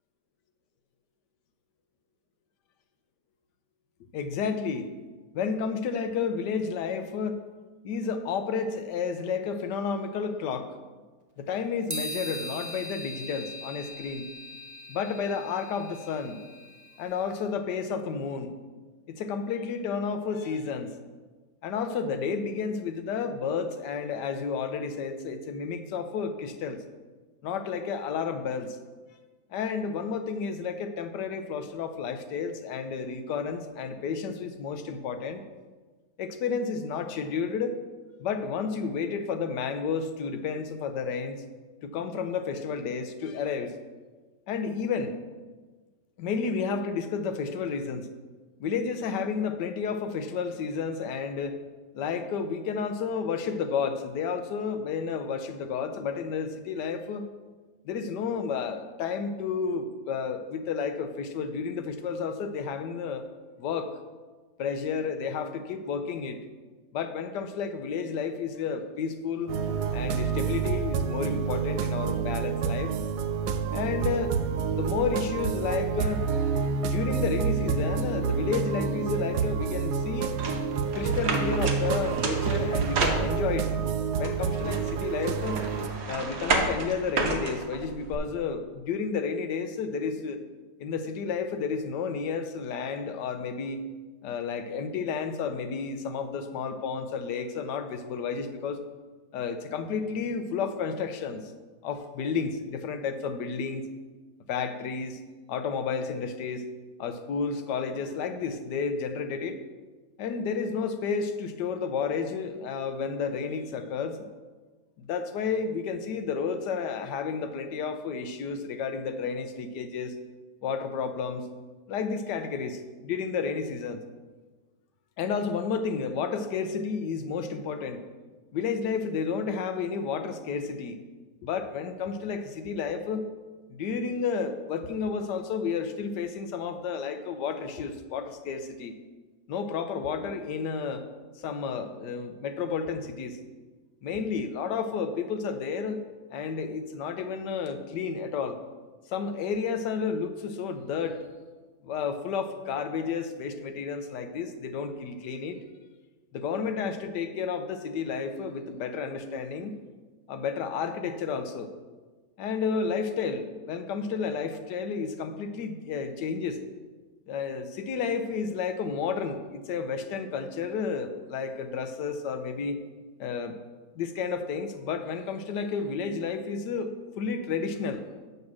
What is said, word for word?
Exactly. When comes to like a village life, uh, is operates as like a phenomenological clock. The time is measured not by the digitals on a screen, but by the arc of the sun and also the pace of the moon. It's a completely turn off for seasons. And also the day begins with the birds and as you already said, it's, it's a mimics of uh, crystals, not like a alarm bells. And one more thing is like a temporary fluster of lifestyles and recurrence and patience is most important. Experience is not scheduled, but once you waited for the mangoes to repent for the rains, to come from the festival days to arrive, and even mainly we have to discuss the festival reasons. Villages are having the plenty of uh, festival seasons and uh, like uh, we can also worship the gods. They also when uh, worship the gods, but in the city life uh, there is no uh, time to uh, with the like a festival. During the festivals also they having the work pressure. They have to keep working it. But when it comes to like village life is uh, peaceful and stability is more important in our balanced life. And uh, the more issues like uh, during the rainy season, uh, the village life is like uh, we can see crystal clean of the nature and we can enjoy it. When it comes to like city life, uh, we cannot enjoy the rainy days. Why? Just because uh, during the rainy days uh, there is uh, in the city life there is no near land or maybe uh, like empty lands or maybe some of the small ponds or lakes are not visible. Why? Just because uh, it's completely full of constructions of buildings, different types of buildings, factories, automobiles industries, or schools, colleges like this. They generated it, and there is no space to store the forage uh, when the raining occurs. That's why we can see the roads are having the plenty of issues regarding the drainage leakages, water problems, like these categories during the rainy seasons. And also one more thing, water scarcity is most important. Village life they don't have any water scarcity, but when it comes to like city life, during uh, working hours also we are still facing some of the like uh, water issues, water scarcity. No proper water in uh, some uh, uh, metropolitan cities. Mainly lot of uh, peoples are there and it's not even uh, clean at all. Some areas are uh, looks so dirt, uh, full of garbages, waste materials like this. They don't cl- clean it. The government has to take care of the city life uh, with better understanding, a better architecture also. And uh, lifestyle, when it comes to the lifestyle is completely uh, changes. Uh, city life is like a modern, it's a western culture, uh, like uh, dresses or maybe uh, this kind of things. But when it comes to like a village life is uh, fully traditional.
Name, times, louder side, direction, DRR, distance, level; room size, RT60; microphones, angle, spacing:
voice 1, 4.1-4.9 5.3-7.5 7.8-10.8 11.4-14.3 14.9-16.4 17.0-18.5 19.1-20.9 21.6-26.8 27.4-28.8 29.5-35.4 36.2-37.8 38.2-41.4 41.8-43.7 44.5-45.1 46.2-48.1 48.6-51.6 51.9-57.3 57.8-63.2 63.6-63.9 64.6-66.4 66.9-69.5 69.9-72.9 73.7-74.4 74.7-76.3 76.9-80.4 80.9-83.8 84.2-85.6 86.1-90.4 90.8-93.8 94.2-98.8 99.3-101.5 101.8-103.9 104.5-105.2 105.5-106.7 107.0-109.6 110.2-114.2 115.0-120.2 120.6-121.5 121.9-124.0 125.2-128.0 128.5-131.0 131.4-133.3 133.7-139.0 139.5-141.1 141.4-143.4 144.0-146.0 146.3-148.6 149.1-151.2 151.8-155.6 156.3-159.8 160.3-161.7 162.4-166.6 167.3-172.8 173.2-173.6 173.9-178.1, left 5 dB, 90° left, 8 dB, 1.3 m, -31 dB
Triangle Ring Soft, 11.9-17.2, left 1 dB, 30° right, 0.9 m, -40 dB
sound 1, 69.5-85.9, right 6 dB, 90° right, 1.2 m, -28 dB
sound 2, 80.4-83.7 84.2-88.2, right 4 dB, 65° right, 1.4 m, -31 dB
8.0 x 5.3 x 6.1 m, 1.3 s
omnidirectional pair, 1.8 m